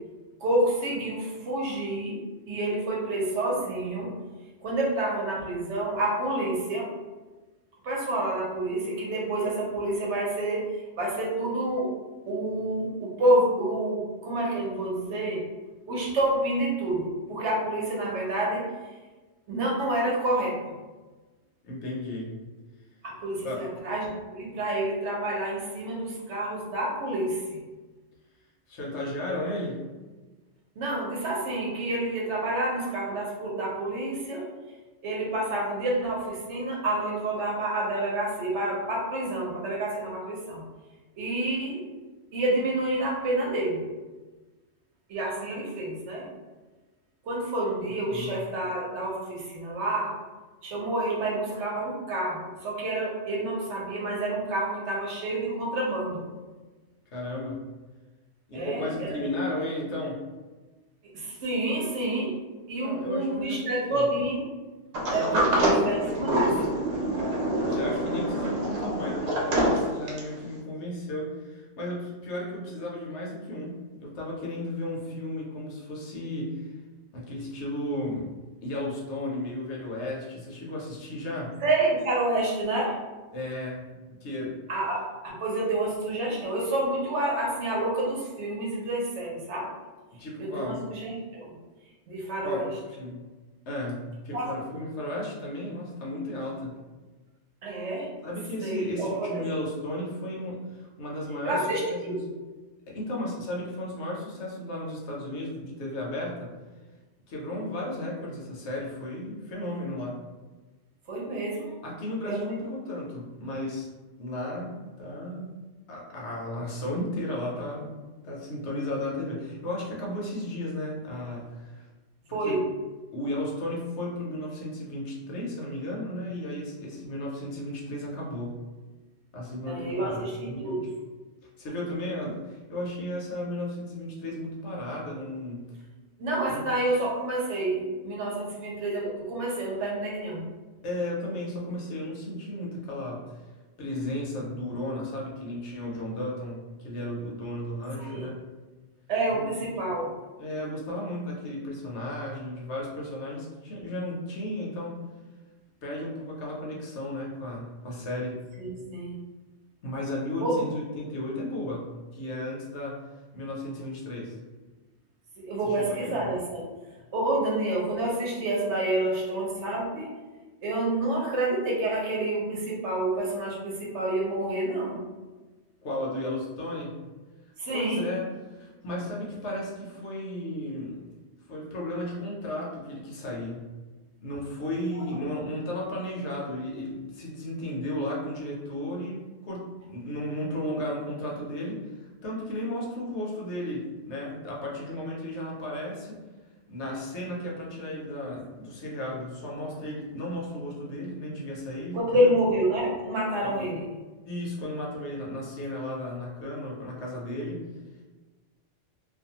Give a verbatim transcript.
conseguiu fugir e ele foi preso sozinho. Quando ele estava na prisão, a polícia, o pessoal lá da polícia, que depois essa polícia vai ser, vai ser tudo o, o povo, o, como é que eu vou dizer? O estopim de tudo. Porque a polícia, na verdade, não, não era correta. Entendi. A polícia foi atrás para ele trabalhar em cima dos carros da polícia. Chantagearam ele? Não, disse assim, que ele ia trabalhar nos carros das, da polícia, ele passava o dia na oficina, à noite voltava para a delegacia, para, para a prisão, para a delegacia não, para a prisão. E ia diminuindo a pena dele. E assim ele fez, né? Quando foi um dia, o chefe da, da oficina lá chamou ele para ir buscar um carro. Só que era, ele não sabia, mas era um carro que estava cheio de contrabando. Caramba. E é, mais incriminaram é, ele, então? Sim, sim. E o, o mistério todinho era um já acho que nem precisa contar mais. Já me convenceu. Mas o pior é que eu precisava de mais do que um. Eu tava querendo ver um filme como se fosse aquele estilo Yellowstone, meio Velho Oeste. Você chegou a assistir já? Sei, Velho Oeste, né? É, que... Ah, ah, pois eu tenho uma sugestão. Eu sou muito, assim, a louca dos filmes e das séries, sabe? Tipo, eu tenho uma sugestão de faroeste. É, porque o filme faroeste também, nossa, tá muito alta. É? Sabe que esse, esse último Yellowstone foi um, uma das maiores... Sucessos. Então, mas você sabe que foi um dos maiores sucessos lá nos Estados Unidos, de T V aberta? Quebrou vários recordes essa série, foi um fenômeno lá. Foi mesmo. Aqui no Brasil não pegou tanto, mas lá tá, a, a nação inteira lá tá, tá sintonizada na T V. Eu acho que acabou esses dias, né? A, foi. O Yellowstone foi pro mil novecentos e vinte e três, se eu não me engano, né? E aí esse, esse mil novecentos e vinte e três acabou. A segunda é, eu assisti tudo. Você viu também? Eu achei essa mil novecentos e vinte e três muito parada. Não, não essa daí eu só comecei. mil novecentos e vinte e três eu comecei, eu não terminei nenhum. É, eu também só comecei. Eu não senti muito aquela presença durona, sabe? Que nem tinha o John Dutton, que ele era o dono do rancho, né? É, o principal. É, eu gostava muito daquele personagem, de vários personagens que já não tinha, então perde um pouco aquela conexão, né, com a, com a série. Sim, sim. Mas a mil oitocentos e oitenta e oito é boa, que é antes da mil novecentos e vinte e três. Eu vou pesquisar essa. Ô, Daniel, quando eu assisti essa da Yellowstone, sabe? Eu não acreditei que era aquele o principal, o personagem principal ia morrer, não. Qual? A do Yellowstone? Sim. Pois é. Mas sabe que parece que foi, foi problema de contrato que ele quis sair. Não foi, não estava planejado. Ele, ele se desentendeu lá com o diretor e não, não prolongaram o contrato dele. Tanto que nem mostra o rosto dele, né? A partir do momento que ele já não aparece, na cena que é para tirar ele da, do seriado, só mostra ele, não mostra o rosto dele, nem devia sair. Quando ele morreu, né? Mataram ele. Isso, quando matam ele na, na cena lá na, na cama, na casa dele.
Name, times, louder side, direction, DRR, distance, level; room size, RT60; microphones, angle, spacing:
voice 1, 0.4-2.2 2.5-4.1 4.6-6.9 7.8-12.0 12.2-15.5 15.9-18.6 19.5-20.6 23.0-27.4 30.8-34.5 35.0-40.6 41.2-41.8 42.3-43.8 45.1-46.3 47.2-50.1 50.6-56.2 58.5-59.2 61.1-62.3 62.7-64.5 65.1-66.5 81.6-83.0 84.7-89.7 90.6-91.5 92.1-92.7 94.3-94.5 97.6-98.1 98.6-99.3 101.4-102.1 111.1-111.7 112.2-112.4 122.3-122.6 129.7-130.9 136.2-140.4 148.1-148.3 149.1-150.1 158.6-159.2 160.4-160.5 165.4-166.6 167.1-170.1 170.6-175.0 177.6-178.1 185.1-185.2 201.9-203.9, right 1 dB, 70° right, -3 dB, 1.0 m, -28 dB
voice 2, 21.6-22.3 23.4-23.6 28.7-29.8 48.0-48.3 57.1-57.6 58.5-60.2 62.8-64.0 65.1-66.7 67.6-76.8 77.1-78.3 78.6-81.5 83.3-83.9 84.2-84.5 90.2-90.8 92.4-92.7 93.0-93.2 93.7-96.7 98.2-101.6 101.8-102.3 102.9-106.5 107.3-110.2 111.8-113.9 114.2-115.5 115.9-117.9 118.2-121.8 122.3-122.6 123.1-128.6 129.3-130.9 131.6-135.6 136.5-136.6 140.8-143.2 143.8-148.4 149.3-149.4 149.9-150.0 150.4-155.0 155.8-158.4 159.8-163.0 163.3-164.4 165.6-166.1 175.8-176.9 177.7-178.2 178.5-181.0 181.5-183.6 184.2-196.2 196.7-202.2 203.4-203.7 204.3-207.6, left 1 dB, 65° left, -3 dB, 0.9 m, -34 dB
Sliding door, 64.9-70.4, right 1 dB, 85° right, 1.0 m, -26 dB
2.5 x 2.3 x 2.7 m, 1.2 s
omnidirectional pair, 1.3 m